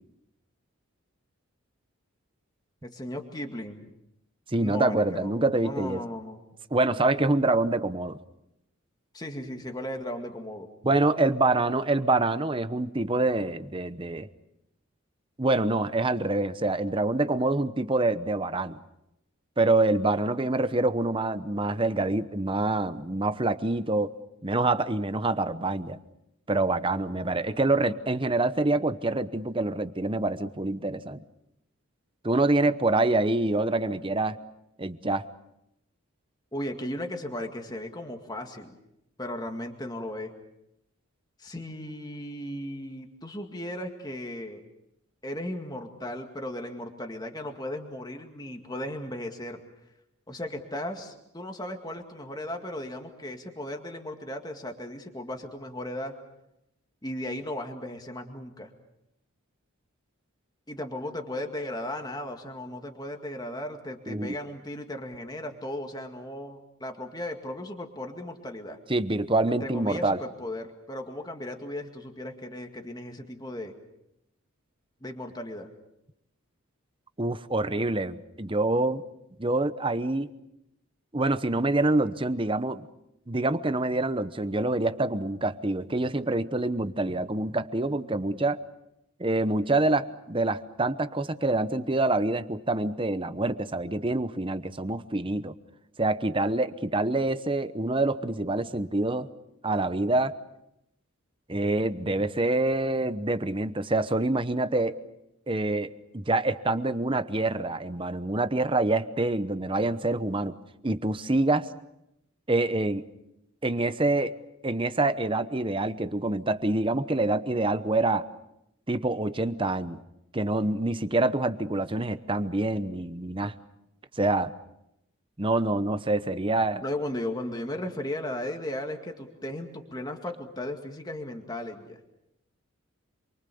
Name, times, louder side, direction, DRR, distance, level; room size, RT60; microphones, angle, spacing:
voice 1, 2.8-3.8 4.6-6.4 9.1-10.7 36.5-38.8 39.2-40.3 41.4-44.6 45.2-49.6 50.3-56.1 57.0-58.7 60.7-68.8 69.6-73.8 75.0-75.7 126.8-132.0, left 1 dB, 20° left, 4 dB, 2.0 m, -36 dB
voice 2, 4.5-6.0 6.7-8.2 10.8-14.3 15.4-18.8 19.6-24.1 24.4-26.0 26.5-31.2 32.2-34.4 34.8-35.2 64.1-64.4 68.9-70.2 77.2-79.0 79.4-80.3 81.1-82.9 83.3-88.6 89.2-95.5 96.0-99.3 99.6-100.3 101.5-105.0 105.5-110.5 110.8-111.7 112.5-113.0 113.6-114.3 114.6-118.3 118.9-120.0 120.3-123.5 124.2-124.5 125.4-126.8, right 2 dB, 25° right, 13 dB, 0.9 m, -26 dB
27.5 x 23.5 x 7.0 m, 0.84 s
head